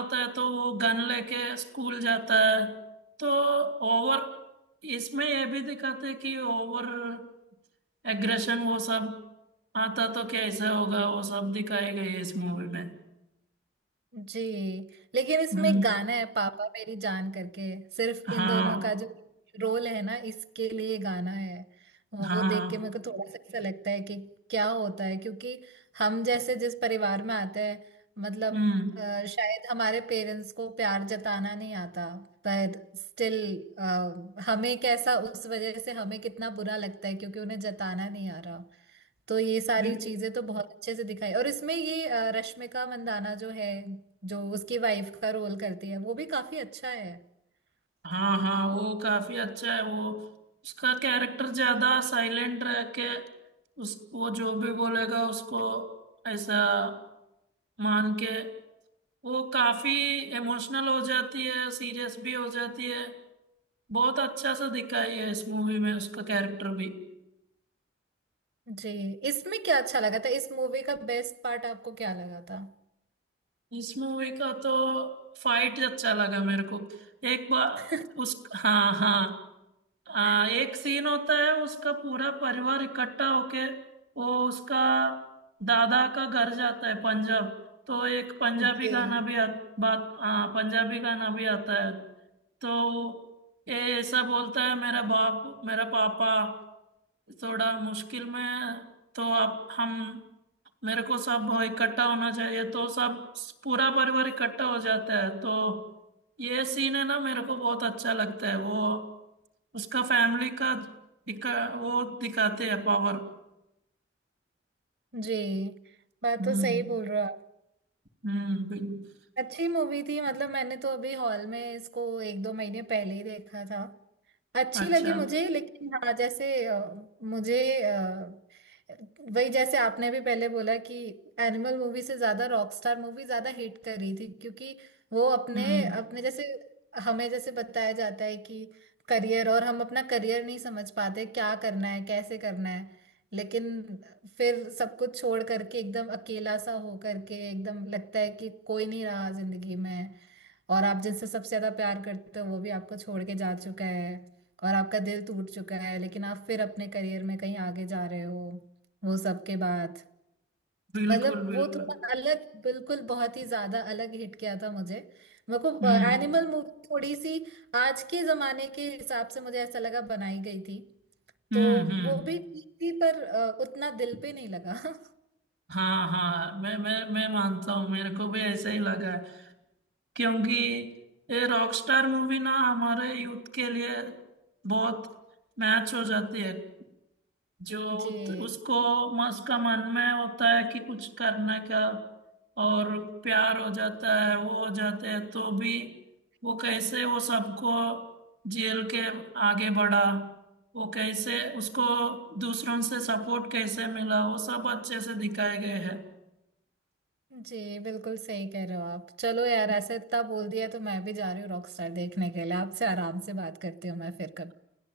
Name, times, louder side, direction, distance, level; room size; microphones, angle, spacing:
voice 1, 0.0-2.7 3.2-4.3 4.8-7.2 8.0-9.2 9.7-13.0 15.5-15.9 18.3-18.9 22.2-22.8 28.5-28.9 39.8-40.0 48.0-50.2 50.6-53.2 53.8-55.9 56.2-57.0 57.8-58.5 59.2-63.1 63.9-67.0 73.7-75.1 75.4-76.9 77.2-79.4 80.1-83.8 84.2-85.2 85.6-87.6 87.9-92.0 92.6-93.2 93.7-96.5 97.4-98.9 99.1-100.2 100.8-105.8 106.4-109.0 109.7-110.9 111.3-113.3 116.4-116.9 118.2-119.0 124.7-125.2 135.5-135.9 160.9-161.9 165.8-166.2 171.5-172.2 175.7-179.2 180.1-180.9 181.3-184.1 184.6-185.1 185.6-186.6 187.6-192.0 192.6-195.9 196.4-198.0 198.4-200.3 200.7-206.0, right 3 dB, 85° right, 3.2 m, -28 dB
voice 2, 14.1-19.1 19.5-21.6 22.1-25.6 25.9-27.8 28.2-28.6 29.0-32.8 33.2-38.6 39.3-47.2 68.7-72.7 77.9-78.0 80.2-80.4 88.5-89.2 115.1-115.8 116.2-117.4 119.4-123.9 124.5-128.4 128.9-136.6 136.9-138.7 139.1-142.9 143.3-144.0 144.4-150.1 150.7-154.2 154.6-158.6 159.0-160.0 161.0-165.0 165.5-170.9 171.5-175.0 187.9-188.5 207.3-214.5, right 4 dB, 65° right, 1.1 m, -30 dB
29.5 x 18.0 x 9.2 m
head